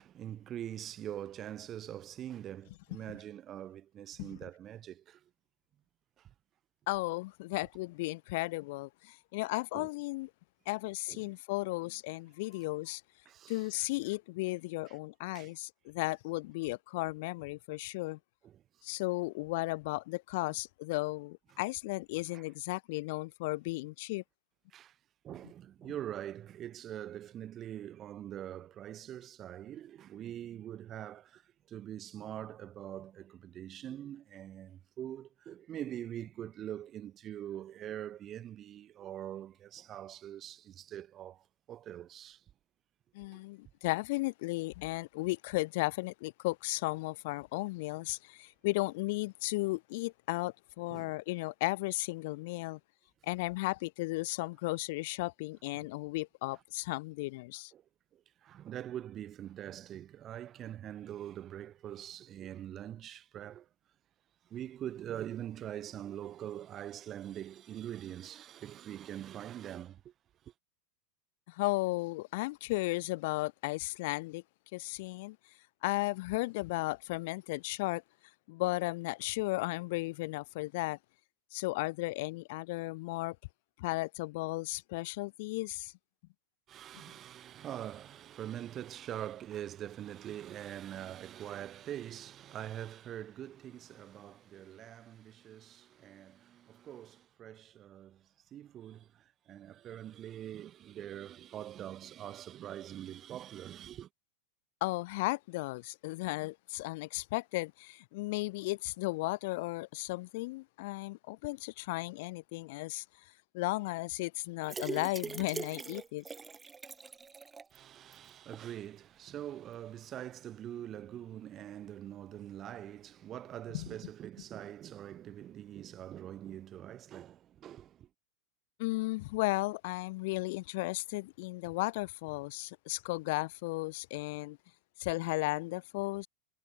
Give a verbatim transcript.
increase your chances of seeing them. Imagine uh, witnessing that magic. Oh, that would be incredible. You know, I've only ever seen photos and videos. To see it with your own eyes, that would be a core memory for sure. So, what about the cost? Though Iceland isn't exactly known for being cheap. You're right. It's uh, definitely on the pricier side. We would have to be smart about accommodation and food. Maybe we could look into Airbnb or guest houses instead of hotels. Mm, definitely, and we could definitely cook some of our own meals. We don't need to eat out for, you know, every single meal. And I'm happy to do some grocery shopping and whip up some dinners. That would be fantastic. I can handle the breakfast and lunch prep. We could uh, even try some local Icelandic ingredients if we can find them. Oh, I'm curious about Icelandic cuisine. I've heard about fermented shark, but I'm not sure I'm brave enough for that. So, are there any other more palatable specialties? Uh, Fermented shark is definitely an uh, acquired taste. I have heard good things about their lamb dishes and, of course, fresh uh, seafood. And apparently, their hot dogs are surprisingly popular. Oh, hot dogs. That's unexpected. Maybe it's the water or something. I'm open to trying anything as long as it's not alive when I eat it. Agreed. So, uh, besides the Blue Lagoon and the Northern Lights, what other specific sites or activities are drawing you to Iceland? Mm, well, I'm really interested in the waterfalls, Skogafos and Selhalanda Falls.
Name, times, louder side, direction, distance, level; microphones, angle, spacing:
voice 1, 0.0-5.2 6.2-6.3 9.7-9.9 11.1-11.3 13.3-13.7 14.9-15.0 15.3-15.5 18.4-18.6 22.3-22.4 24.7-25.0 25.2-42.4 43.3-43.4 50.9-51.1 55.7-55.9 57.7-57.8 58.1-63.7 64.5-70.1 70.4-70.5 86.7-104.1 117.7-128.1, right 11 dB, 35° right, 1.9 m, -44 dB
voice 2, 6.9-10.3 10.7-13.0 13.5-18.2 18.8-24.2 43.1-52.8 53.2-57.7 71.5-74.4 74.7-75.4 75.8-78.0 78.5-81.0 81.5-83.4 83.8-85.9 104.8-113.0 113.5-116.2 123.7-123.9 128.8-134.6 135.0-136.3, left 22 dB, 60° left, 2.1 m, -35 dB
sound 1, 114.6-117.8 118.1-118.2 118.5-118.6, right 5 dB, 15° right, 2.0 m, -42 dB
hypercardioid pair, 105°, 0 cm